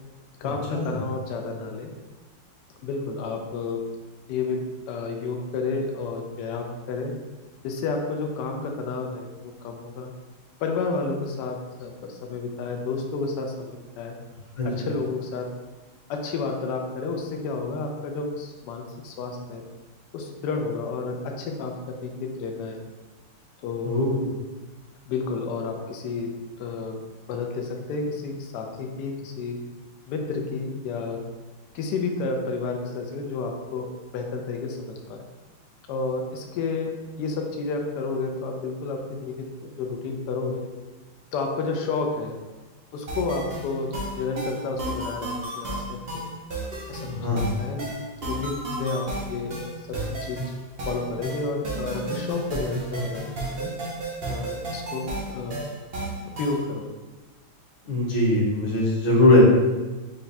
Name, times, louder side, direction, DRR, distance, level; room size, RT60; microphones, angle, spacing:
voice 1, 0.4-1.9 2.8-3.9 4.3-4.6 4.9-7.1 7.6-10.1 10.6-14.1 14.6-15.5 16.1-19.6 20.1-22.8 23.6-23.9 25.1-27.0 27.3-29.6 30.1-31.2 31.7-35.2 35.9-36.9 37.2-40.6 41.3-42.4 42.9-46.2 46.9-47.8 48.2-49.6 49.9-50.4 50.9-53.7 54.2-55.6 56.4-56.9, left 4 dB, 85° left, 2 dB, 0.9 m, -31 dB
voice 2, 23.8-24.2 47.2-47.6 57.8-59.4, left 1 dB, 65° left, -4 dB, 1.7 m, -20 dB
sound 1, 43.1-56.7, right 1 dB, 90° right, 0.5 m, -33 dB
4.9 x 2.2 x 4.0 m, 1.2 s
omnidirectional pair, 2.4 m